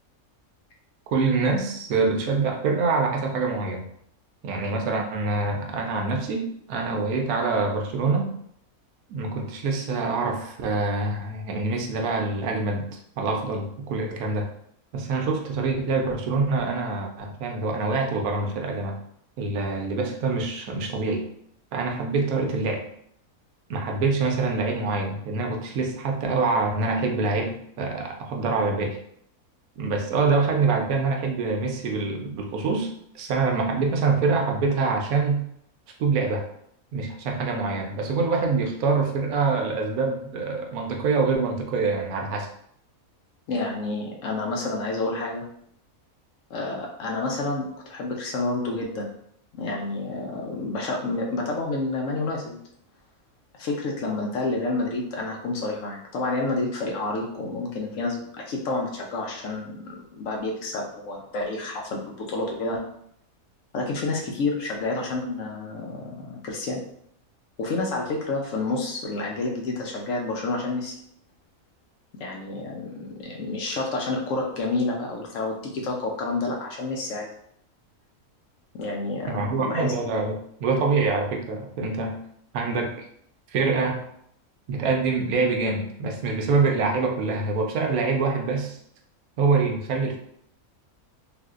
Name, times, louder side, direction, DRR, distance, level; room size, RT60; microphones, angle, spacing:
voice 1, 1.1-3.9 4.4-8.3 9.1-12.9 13.2-14.5 14.9-19.0 19.4-21.3 21.7-22.9 23.7-29.0 29.8-35.4 36.0-36.5 36.9-42.5 79.3-82.2 82.5-83.1 83.5-84.0 84.7-88.8 89.4-90.2, right 4 dB, 80° right, 2 dB, 1.0 m, -25 dB
voice 2, 43.5-45.5 46.5-49.1 49.6-52.6 53.5-62.8 63.7-66.8 67.6-70.9 72.2-77.3 78.7-79.9, left 2 dB, 65° left, 0 dB, 0.9 m, -29 dB
3.4 x 2.5 x 2.4 m, 0.69 s
omnidirectional pair, 1.6 m